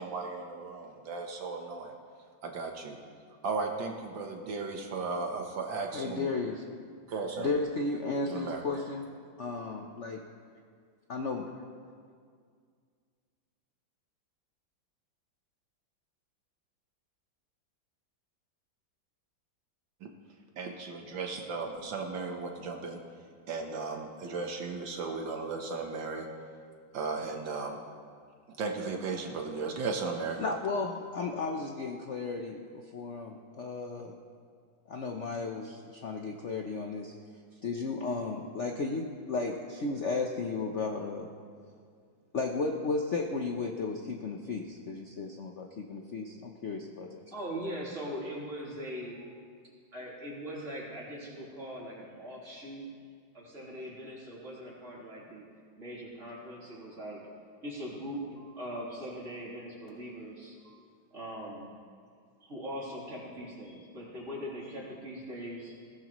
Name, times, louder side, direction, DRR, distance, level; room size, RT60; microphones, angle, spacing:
voice 1, 0.0-1.9 2.4-3.0 3.4-6.3 7.1-7.5 8.3-8.6 20.6-23.0 23.5-26.3 26.9-27.8 28.6-30.4, right 4 dB, 70° right, 2 dB, 1.8 m, -35 dB
voice 2, 5.9-6.6 7.4-9.1 9.4-10.2 11.1-11.5 30.4-34.1 34.9-37.1 37.6-41.3 42.3-47.2, left 3 dB, 50° left, 2 dB, 0.9 m, -34 dB
voice 3, 47.3-49.4 49.9-52.9 53.3-55.4 55.8-57.2 57.6-60.8 61.1-61.7 62.4-65.7, equal, 35° right, -5 dB, 3.6 m, -41 dB
21.0 x 16.0 x 3.1 m, 2.1 s
omnidirectional pair, 2.1 m